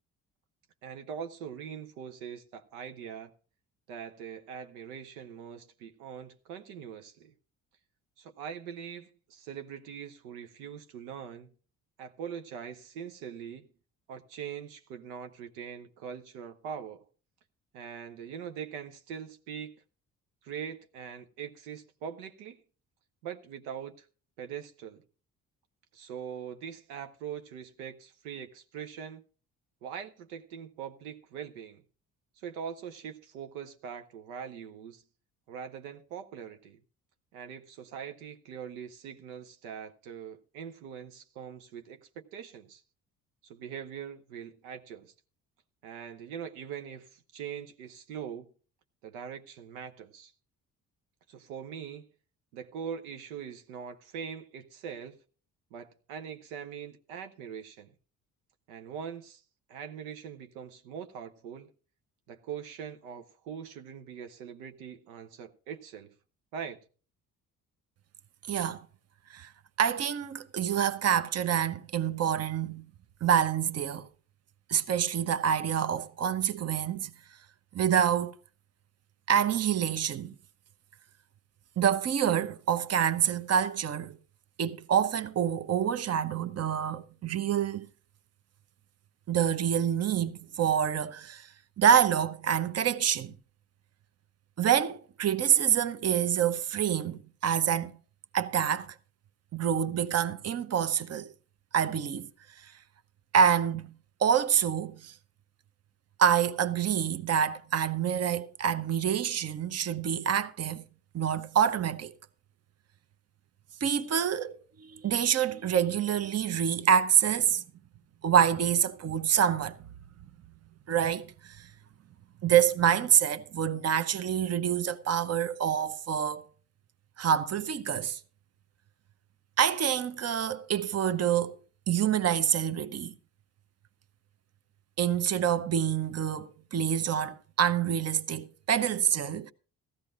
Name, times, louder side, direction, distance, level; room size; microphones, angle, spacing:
voice 1, 0.8-3.3 3.9-7.3 8.2-11.5 12.0-13.7 14.1-17.0 17.7-19.8 20.4-22.6 23.2-24.1 24.4-25.0 25.9-29.2 29.8-31.8 32.4-35.0 35.5-36.8 37.3-42.8 43.4-45.1 45.8-48.5 49.0-50.3 51.3-52.1 52.5-55.2 55.7-57.9 58.7-59.4 59.7-61.7 62.3-66.1 66.5-66.8, right 8 dB, 80° right, 0.8 m, -42 dB
voice 2, 68.5-68.8 69.3-69.5 69.8-72.8 73.2-74.1 74.7-77.1 77.7-78.3 79.3-80.3 81.8-84.2 84.6-87.9 89.3-91.5 91.8-93.3 94.6-97.9 98.3-98.9 99.5-101.3 101.7-102.3 102.6-102.7 103.3-103.9 104.2-105.1 106.2-110.8 111.1-112.1 113.8-117.6 118.2-119.9 120.9-121.7 122.4-126.5 127.2-128.2 129.6-131.6 131.9-133.1 135.0-139.5, right 8 dB, 35° right, 0.8 m, -27 dB
16.0 x 14.0 x 2.5 m
hypercardioid pair, 50°, 42 cm